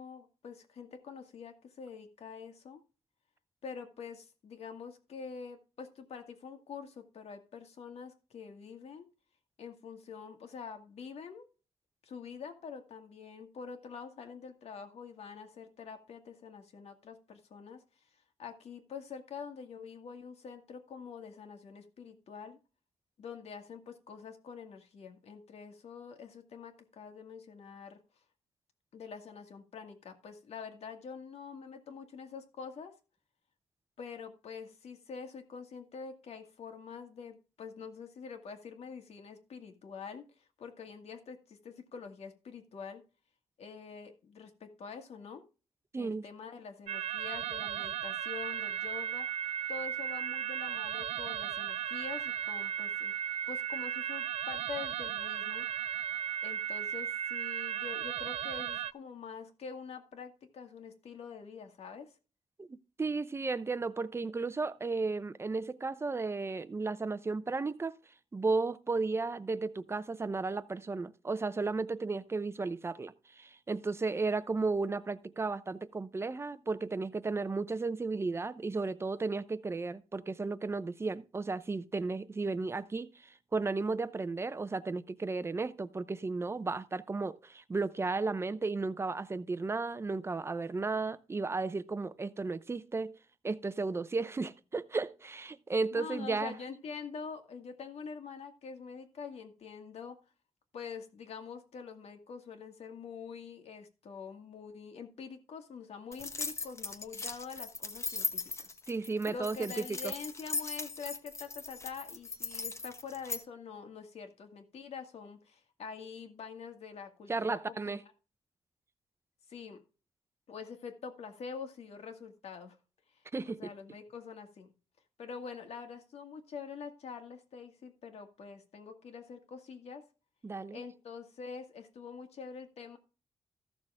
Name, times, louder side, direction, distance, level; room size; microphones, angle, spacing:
voice 1, 0.0-2.8 3.6-9.1 9.6-11.4 12.0-17.8 18.4-22.6 23.2-28.0 28.9-32.9 34.0-40.2 40.6-43.0 43.6-45.4 46.0-49.3 49.7-53.1 53.5-55.7 56.4-62.1 95.9-100.2 100.7-108.8 109.2-118.0 119.5-119.8 120.5-122.8 123.1-124.7 125.2-130.0 130.7-133.0, left 6 dB, 70° left, 2.1 m, -46 dB
voice 2, 45.9-46.3 62.6-62.7 63.0-68.0 68.3-93.2 93.4-96.5 108.9-110.1 117.3-118.0 123.3-123.7 130.4-130.8, right 3 dB, 25° right, 0.7 m, -34 dB
sound 1, 46.9-58.9, right 9 dB, 70° right, 0.4 m, -36 dB
sound 2, 106.1-113.4, left 3 dB, 25° left, 1.2 m, -38 dB
14.5 x 6.7 x 3.6 m
wide cardioid pair, 130°, 11 cm